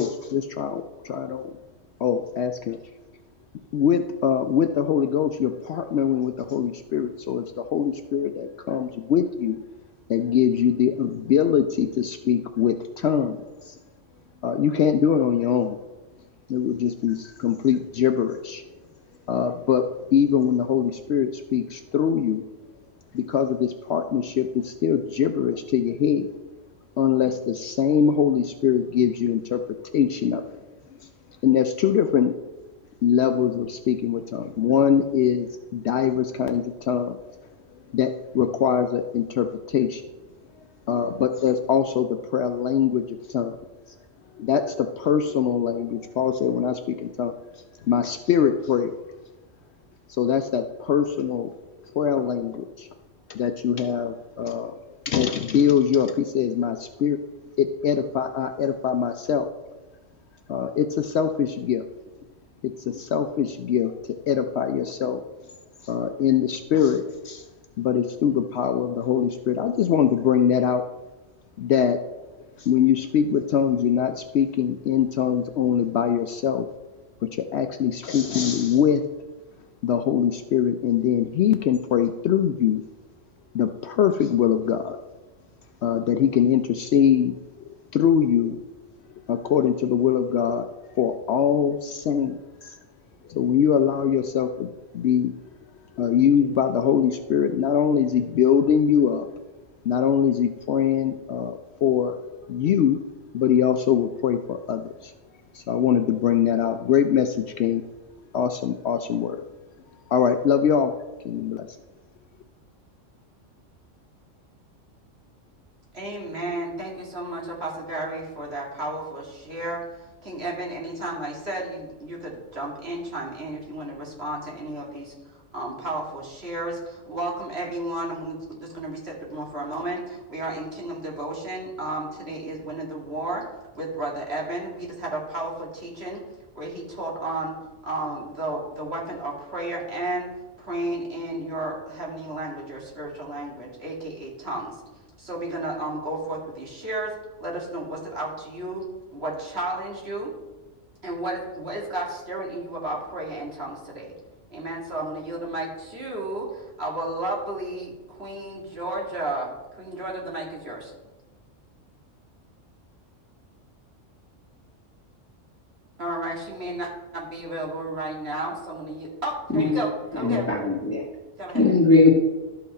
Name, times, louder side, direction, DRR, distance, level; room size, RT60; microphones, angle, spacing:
voice 1, 0.0-1.5 2.0-2.8 3.7-9.6 10.1-13.4 13.6-13.7 14.4-15.8 16.5-18.6 19.3-19.8 20.1-22.4 23.1-26.3 27.0-29.6 29.9-30.6 31.4-32.3 33.0-37.2 37.9-40.0 40.9-43.6 44.4-47.4 47.9-49.0 50.2-51.5 51.9-52.9 53.3-54.7 55.1-57.2 57.6-59.5 60.5-61.9 62.6-63.9 64.3-65.2 65.8-67.4 67.8-70.9 71.6-72.0 72.6-76.7 77.2-79.0 79.8-82.8 83.5-85.0 85.8-87.3 87.6-88.6 89.3-90.7 91.0-92.8 93.3-95.3 96.0-99.3 99.8-102.2 102.5-103.0 103.3-105.1 105.5-107.8 108.3-109.4 110.1-110.9 111.2-111.7, left 8 dB, 65° left, 8 dB, 0.8 m, -23 dB
voice 2, 115.9-119.8 120.2-125.1 125.5-133.4 133.7-136.2 136.5-137.5 137.8-140.3 140.6-144.8 145.2-147.1 147.4-148.8 149.1-150.3 151.0-154.1 154.5-159.5 159.8-160.9 166.0-170.5 171.4-171.6, right 1 dB, 55° right, -3 dB, 2.5 m, -32 dB
voice 3, 170.1-171.0 171.5-172.1, left 3 dB, 10° left, -2 dB, 1.9 m, -19 dB
12.5 x 5.8 x 4.2 m, 1.1 s
omnidirectional pair, 1.3 m